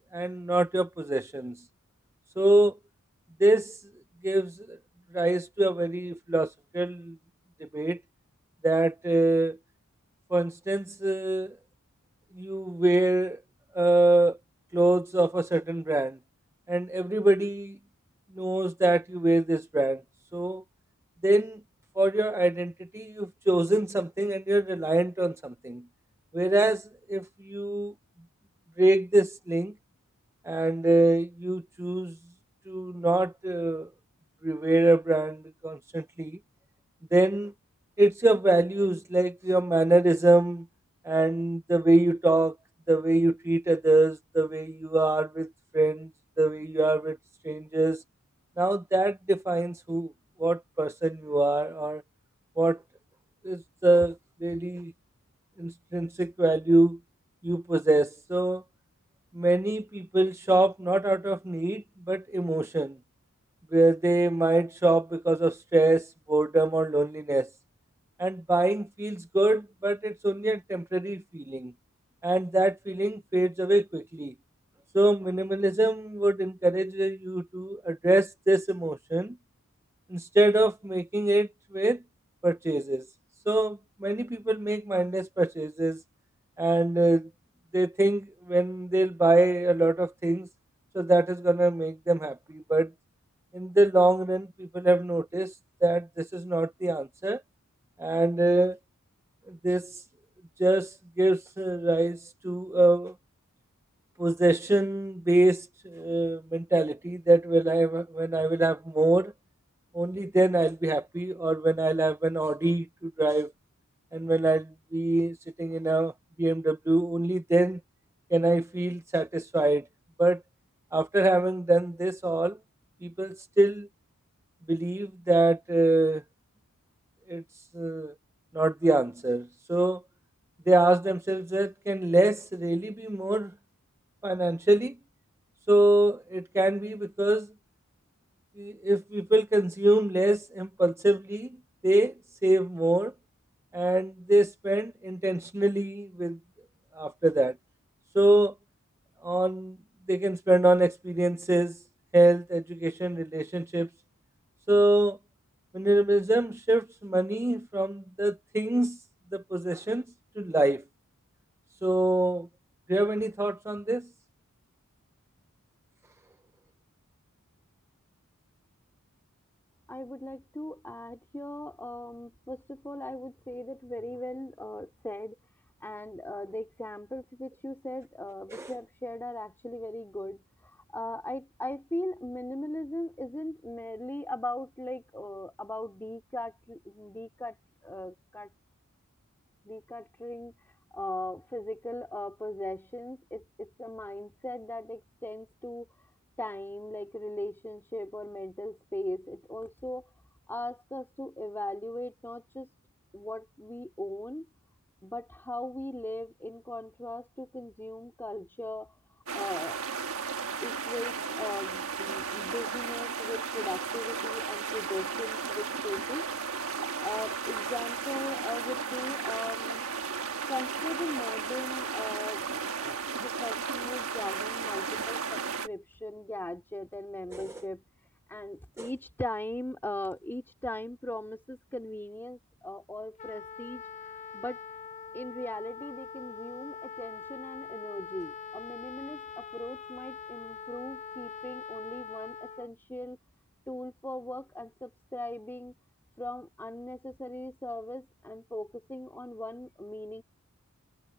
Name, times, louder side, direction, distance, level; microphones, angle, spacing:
voice 1, 0.1-1.6 2.4-2.7 3.4-3.8 4.2-4.8 5.1-7.2 7.6-8.0 8.6-9.6 10.3-11.6 12.4-13.4 13.7-14.4 14.7-16.2 16.7-17.8 18.4-20.0 20.3-20.6 21.2-21.6 22.0-25.8 26.3-27.9 28.8-29.7 30.4-32.2 32.7-33.9 34.4-36.4 37.1-37.5 38.0-40.6 41.0-42.5 42.9-46.1 46.4-47.2 47.4-48.0 48.6-50.1 50.4-52.0 52.6-52.8 53.4-54.2 54.4-54.9 55.6-57.0 57.4-58.6 59.3-63.0 63.7-67.5 68.2-71.7 72.2-74.3 74.9-79.4 80.1-82.0 82.4-83.1 83.5-86.0 86.6-87.3 87.7-90.5 90.9-92.9 93.5-97.4 98.0-98.8 99.5-100.0 100.6-103.1 104.2-109.3 109.9-113.5 114.1-116.1 116.4-117.8 118.3-119.8 120.2-120.4 120.9-122.6 123.0-123.9 124.7-126.2 127.3-127.4 127.7-128.1 128.5-130.0 130.7-133.5 134.2-135.0 135.7-137.5 138.6-141.6 141.8-142.1 142.4-143.1 143.7-146.4 146.9-147.6 148.1-148.5 149.2-149.8 150.1-151.8 152.1-153.9 154.7-155.2 155.7-159.0 159.3-160.0 160.4-160.8 161.8-162.5 162.9-164.1 178.5-178.7 228.8-228.9, right 2 dB, 10° right, 0.5 m, -25 dB
voice 2, 169.9-175.4 175.8-187.6 187.8-188.5 189.6-196.1 196.4-200.1 200.5-202.7 203.1-204.5 205.0-209.0 209.3-209.8 210.6-216.2 217.0-219.8 220.5-227.9 228.3-233.8 234.3-234.6 235.1-243.2 243.7-245.7 246.2-250.2, left 1 dB, 10° left, 2.8 m, -39 dB
sound 1, 209.3-225.7, right 6 dB, 70° right, 1.4 m, -34 dB
Trumpet, 233.2-242.7, left 6 dB, 35° left, 4.9 m, -43 dB
head